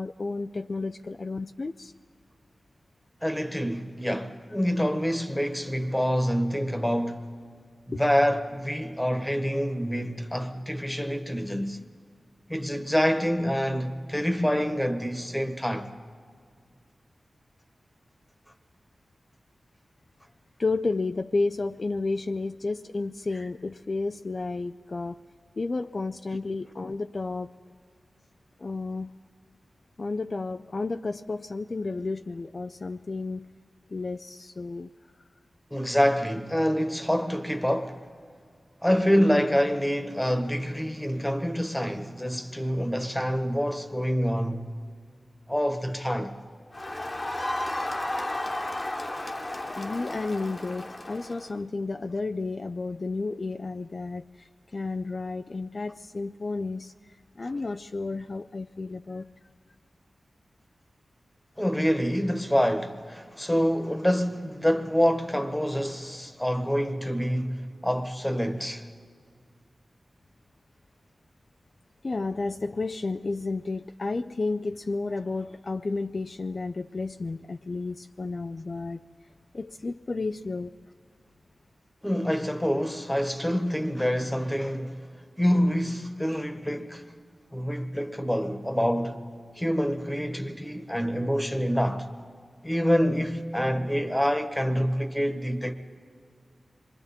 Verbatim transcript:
our own technological advancements? A little, yeah. It always makes me pause and think about where we are heading with artificial intelligence. It's exciting and terrifying at the same time. Totally, the pace of innovation is just insane. It feels like uh, we were constantly on the top, uh, on the top, on the cusp of something revolutionary or something less so. Exactly, and it's hard to keep up. I feel like I need a degree in computer science just to understand what's going on all of the time. You and me both. I saw something the other day about the new A I that can write entire symphonies. I'm not sure how I feel about. Oh, really? That's wild. So, does that what composers are going to be obsolete? Yeah, that's the question, isn't it? I think it's more about augmentation than replacement, at least for now, but it's slippery slope. Hmm, I suppose I still think there is something irre- irreplic- irreplicable about human creativity and emotion in art, even if an A I can replicate the technique.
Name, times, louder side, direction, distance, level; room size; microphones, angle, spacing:
voice 1, 0.0-1.9 7.9-8.0 20.6-25.2 25.6-27.5 28.6-29.1 30.0-33.5 33.9-34.9 49.8-56.9 57.4-59.3 72.0-79.0 79.5-80.7, left 3 dB, 50° left, 0.4 m, -32 dB
voice 2, 3.2-7.3 7.9-11.8 12.5-15.9 35.7-38.1 38.8-44.7 45.5-46.3 61.6-68.8 82.0-85.0 85.4-87.0 87.5-89.2 89.5-92.1 92.6-95.7, equal, 10° left, 1.3 m, -26 dB
Crowd, 46.7-51.5, left 1 dB, 30° left, 1.2 m, -33 dB
26.5 x 22.5 x 4.3 m
wide cardioid pair, 80°, 0 cm